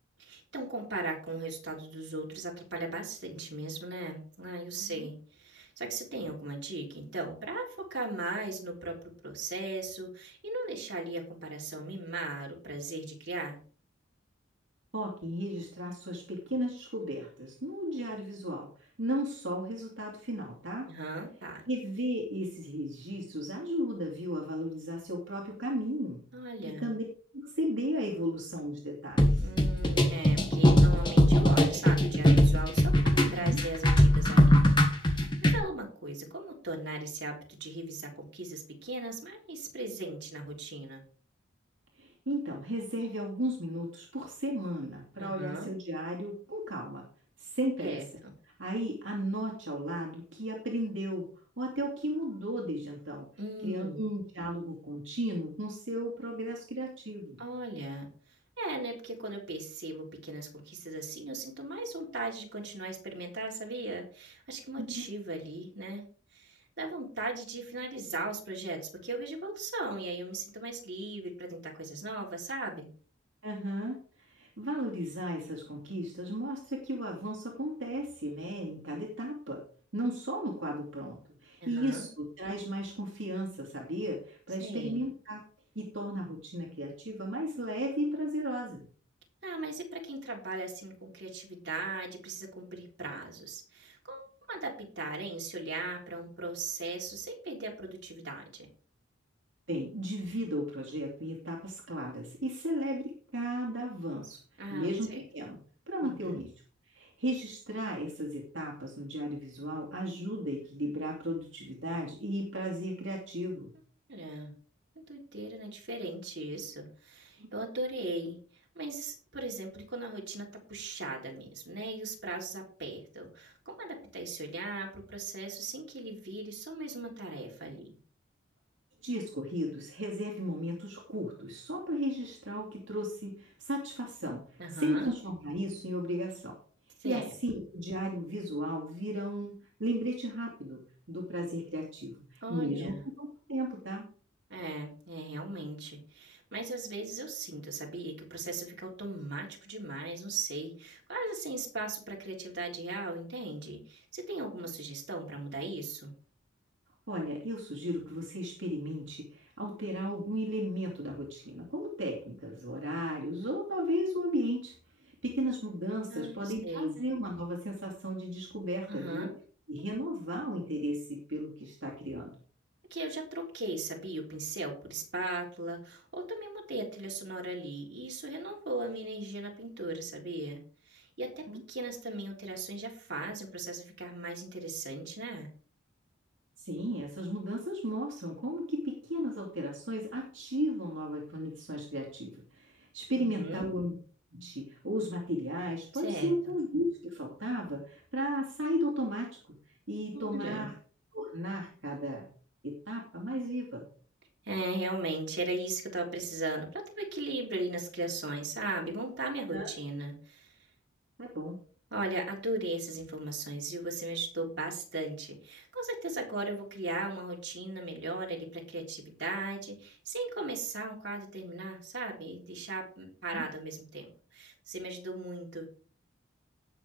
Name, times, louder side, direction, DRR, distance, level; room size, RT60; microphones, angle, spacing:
voice 1, 0.2-13.6 20.9-21.6 26.3-26.9 29.4-34.6 34.9-41.0 45.2-45.7 47.8-48.3 53.4-54.0 57.4-58.1 58.6-66.1 66.3-72.9 81.6-82.1 84.6-85.0 89.4-98.7 104.6-105.2 106.0-106.4 114.1-114.5 115.0-118.4 118.8-127.9 134.6-135.1 137.0-137.3 142.4-143.0 144.5-156.1 166.1-166.9 168.9-169.3 172.9-185.5 193.2-193.6 196.0-196.3 200.1-200.7 204.4-210.5 211.9-225.7, right 2 dB, 60° right, -1 dB, 3.8 m, -38 dB
voice 2, 14.9-20.9 21.7-26.2 26.7-27.0 27.3-29.5 33.3-33.6 42.0-47.0 47.4-48.0 48.6-51.3 51.6-53.3 53.6-57.4 64.8-64.9 73.4-79.6 79.9-85.4 85.7-88.9 99.7-104.4 104.7-105.6 105.9-106.5 106.9-113.7 117.4-117.5 129.0-136.6 137.0-144.1 157.1-169.3 169.7-172.4 181.5-181.6 186.6-193.9 194.3-199.4 199.9-200.7 201.1-202.3 202.6-203.9 209.5-209.7 211.2-211.6 223.3-223.4, equal, 75° right, -2 dB, 2.6 m, -35 dB
sound 1, 29.2-35.6, equal, 25° left, 1.7 m, -22 dB
18.0 x 6.6 x 3.6 m, 0.41 s
head